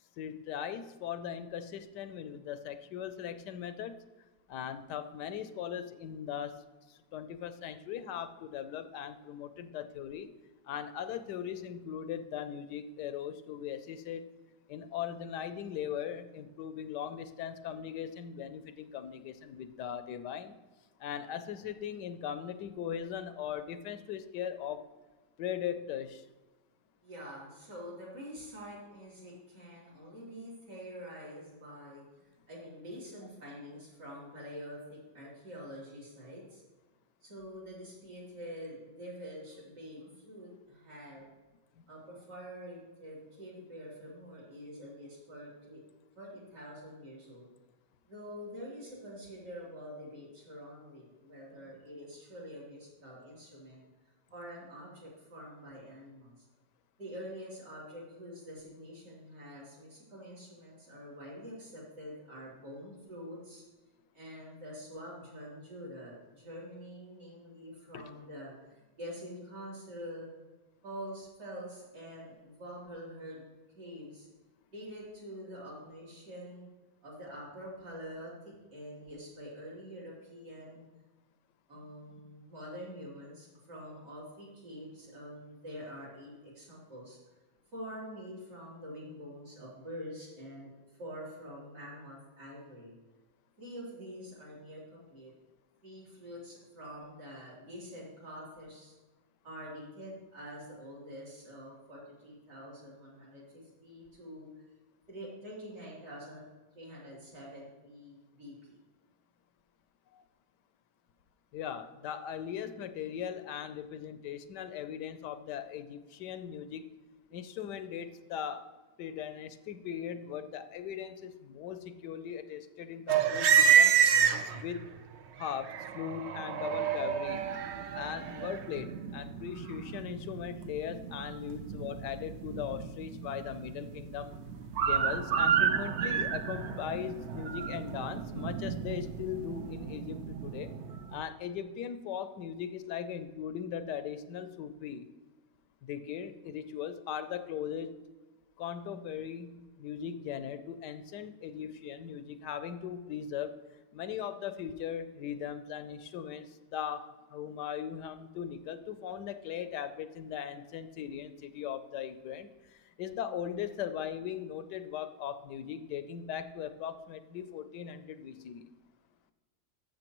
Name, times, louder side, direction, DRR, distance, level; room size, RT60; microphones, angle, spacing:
voice 1, 0.2-4.0 4.5-6.6 7.1-10.3 10.7-14.3 14.7-20.6 21.0-24.8 25.4-26.2 41.8-41.9 67.9-68.0 110.1-110.2 111.5-116.9 117.3-118.7 119.0-123.9 124.5-124.9 125.4-127.4 127.9-134.3 134.9-140.7 141.1-145.1 145.8-147.9 148.6-153.6 153.9-168.6, left 9 dB, 80° left, 11 dB, 1.2 m, -39 dB
voice 2, 27.0-36.6 37.2-41.3 41.9-45.8 46.2-47.5 48.1-53.8 54.3-56.4 57.0-63.6 64.1-70.3 70.8-73.4 73.7-74.3 74.7-76.7 77.0-80.9 81.7-87.2 87.7-90.7 91.0-92.9 93.6-95.3 95.8-99.0 99.4-104.7 105.1-106.4 106.7-108.8, equal, 85° right, -6 dB, 4.0 m, -46 dB
sound 1, 123.1-124.8 125.4-141.2, right 7 dB, 65° right, 0.7 m, -30 dB
13.0 x 7.1 x 3.0 m, 1.2 s
omnidirectional pair, 1.8 m